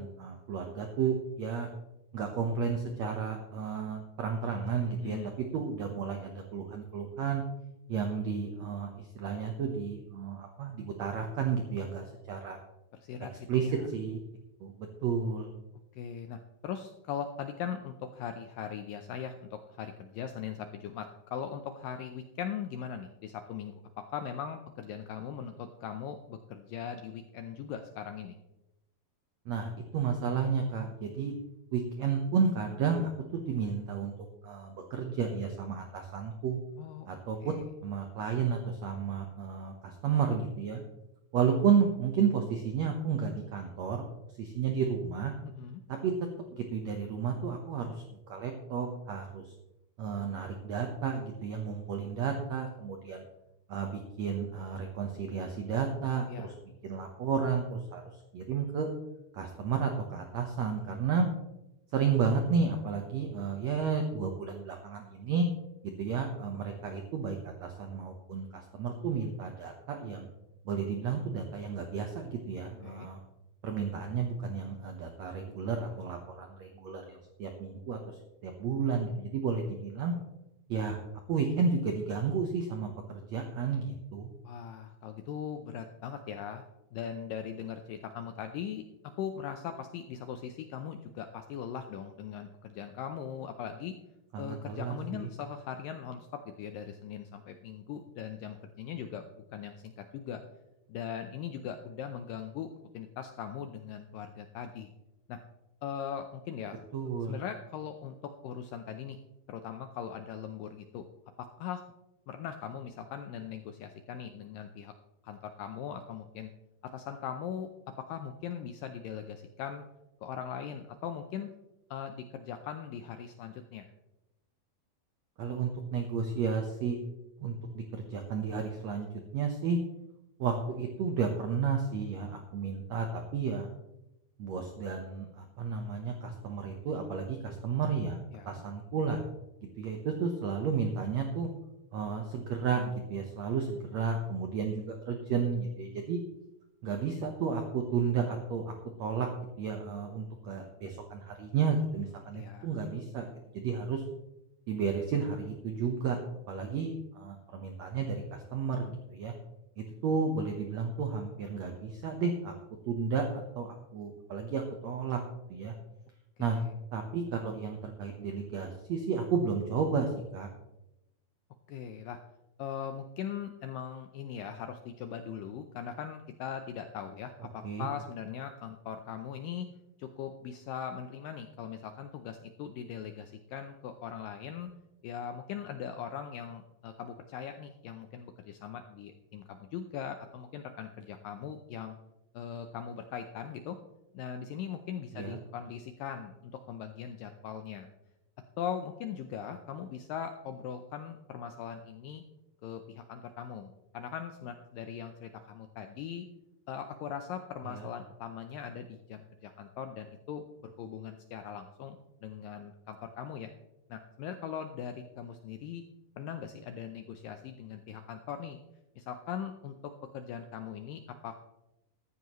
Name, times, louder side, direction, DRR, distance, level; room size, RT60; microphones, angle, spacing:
voice 1, 0.0-1.7 2.1-7.4 7.9-12.6 13.5-14.2 14.6-15.5 29.4-31.3 31.7-34.1 34.4-36.6 37.1-37.4 37.8-40.8 41.3-44.0 44.4-45.3 45.9-46.1 46.5-49.4 50.0-53.2 53.7-56.5 56.8-58.0 58.3-58.9 59.3-61.3 61.9-65.5 66.0-70.3 70.6-73.2 73.6-80.1 80.7-81.0 81.3-84.3 94.3-95.3 106.9-107.4 125.4-127.0 127.4-129.8 130.4-133.7 134.4-139.2 139.8-141.5 141.9-146.2 146.8-148.7 149.0-149.3 149.6-154.0 154.7-156.2 156.5-159.3 159.8-162.5 162.9-165.2 165.5-165.7 166.4-166.6 166.9-170.5 177.6-177.9 195.1-195.4 207.6-207.9, right 6 dB, 75° right, 4 dB, 1.6 m, -32 dB
voice 2, 4.9-5.3 13.0-13.9 15.9-23.7 24.1-28.4 36.8-37.1 37.4-37.6 45.4-45.8 56.3-56.5 72.8-73.1 84.4-86.6 86.9-88.8 89.2-93.9 94.4-100.4 100.9-104.9 105.3-105.4 105.8-106.8 107.3-109.2 109.5-111.0 111.4-111.8 112.3-114.9 115.2-116.5 116.8-117.7 118.0-119.8 120.2-121.5 121.9-123.9 138.3-138.6 152.0-152.1 152.3-152.7 166.4-166.6 171.7-172.2 172.6-179.7 180.0-184.7 185.0-192.0 192.3-193.8 194.1-197.9 198.6-202.2 202.6-206.3 206.7-213.5 213.9-215.8 216.2-218.6 219.0-221.4, left 8 dB, 75° left, 7 dB, 2.1 m, -40 dB
14.5 x 12.5 x 3.1 m, 0.91 s
omnidirectional pair, 4.6 m